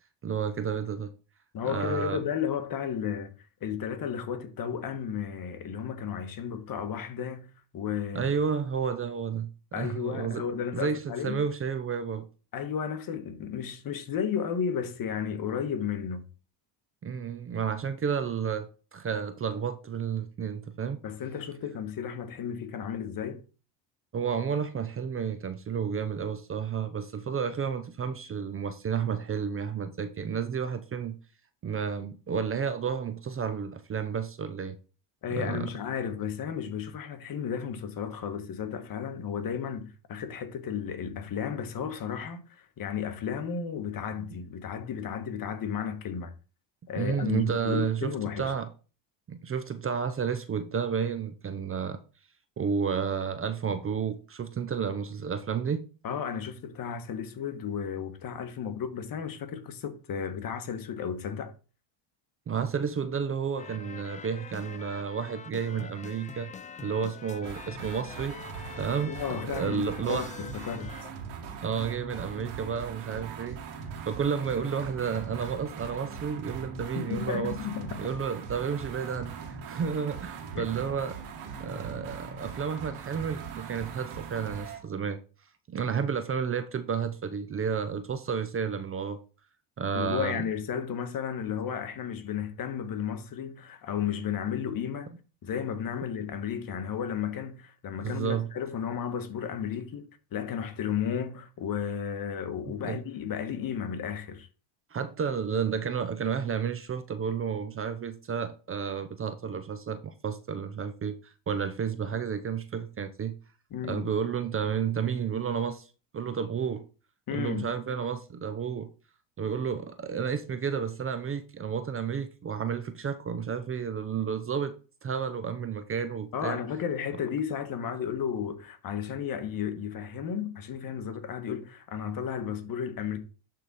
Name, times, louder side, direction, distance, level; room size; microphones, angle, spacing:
voice 1, 0.2-1.1 1.6-2.2 8.1-9.5 9.8-10.4 10.7-12.3 17.0-21.0 24.1-31.2 31.6-34.8 35.3-35.7 47.0-48.7 49.3-52.0 52.6-55.8 62.5-66.5 66.8-68.4 68.8-70.2 71.6-77.6 78.0-81.2 81.6-85.2 85.7-89.2 89.8-90.4 98.0-98.5 102.8-103.0 104.9-113.4 113.8-115.9 116.1-116.9 117.3-118.9 119.4-124.8 125.0-126.6, right 7 dB, 25° right, 0.6 m, -31 dB
voice 2, 1.5-3.3 3.6-8.3 9.7-11.4 12.5-16.2 21.0-23.4 35.2-46.3 46.9-48.5 56.0-61.5 69.1-70.9 76.9-78.1 80.5-80.7 89.9-95.1 95.4-104.5 113.7-114.1 117.3-117.7 126.3-133.2, left 8 dB, 45° left, 1.3 m, -33 dB
sound 1, 63.6-71.1, left 7 dB, 15° left, 0.4 m, -45 dB
sound 2, 67.4-84.8, right 6 dB, 80° right, 2.0 m, -41 dB
11.5 x 3.8 x 4.1 m
cardioid pair, 110°, 48 cm